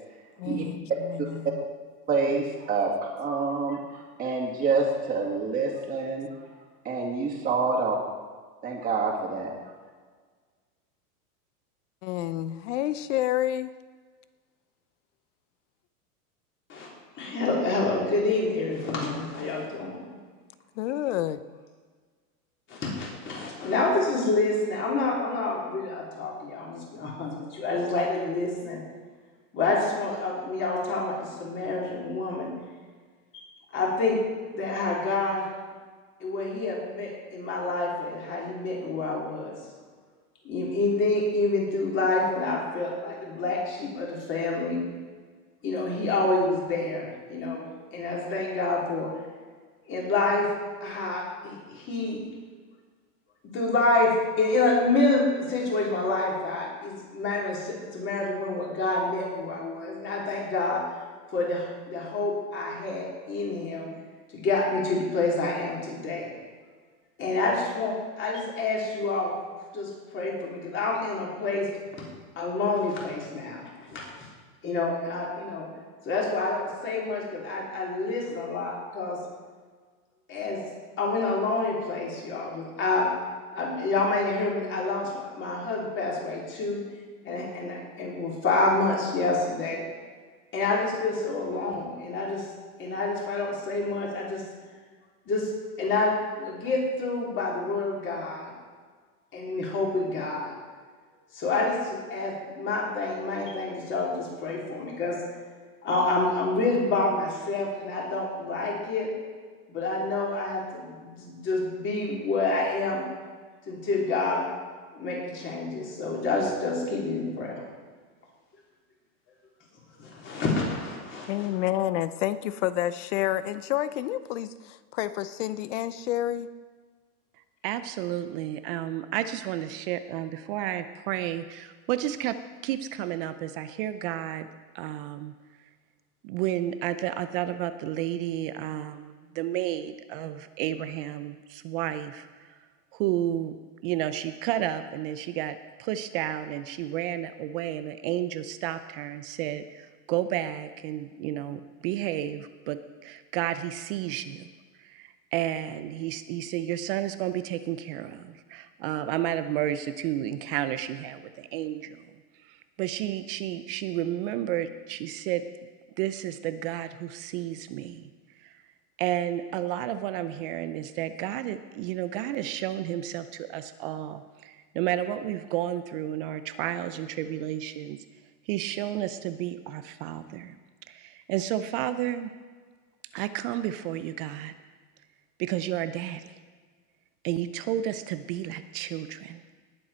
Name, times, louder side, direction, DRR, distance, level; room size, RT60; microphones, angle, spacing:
voice 1, 0.4-1.6 12.0-13.7 20.8-21.4 121.3-126.5, left 13 dB, 55° left, 15 dB, 0.8 m, -29 dB
voice 2, 2.1-6.5 6.8-8.0 8.6-9.5, right 4 dB, 20° right, -3 dB, 2.4 m, -27 dB
voice 3, 17.2-20.1 22.7-28.8 29.5-32.5 33.3-33.4 33.7-34.2 34.5-35.4 36.2-39.5 40.4-44.8 45.6-49.1 49.9-50.5 50.8-52.2 53.4-60.8 61.3-63.9 64.3-66.3 67.2-69.3 69.7-71.7 72.4-74.3 74.6-75.7 76.0-79.2 80.3-80.6 81.0-83.1 83.5-86.8 87.2-89.8 90.5-92.5 92.8-94.4 95.3-95.5 95.8-98.5 99.3-100.6 101.3-105.2 105.8-109.1 109.7-113.0 113.7-114.4 114.9-117.6 120.0-121.3, left 3 dB, 25° left, -3 dB, 3.7 m, -28 dB
voice 4, 127.6-132.4 132.6-134.5 134.7-135.3 136.2-142.5 142.9-143.6 143.8-154.5 154.8-162.0 162.4-165.4 166.0-168.1 168.4-168.5 169.0-178.0 178.5-180.6 180.9-182.3 183.1-184.5 185.4-186.3 187.2-189.4, right 12 dB, 40° right, 12 dB, 0.6 m, -31 dB
20.0 x 7.8 x 4.4 m, 1.5 s
supercardioid pair, 140°, 44 cm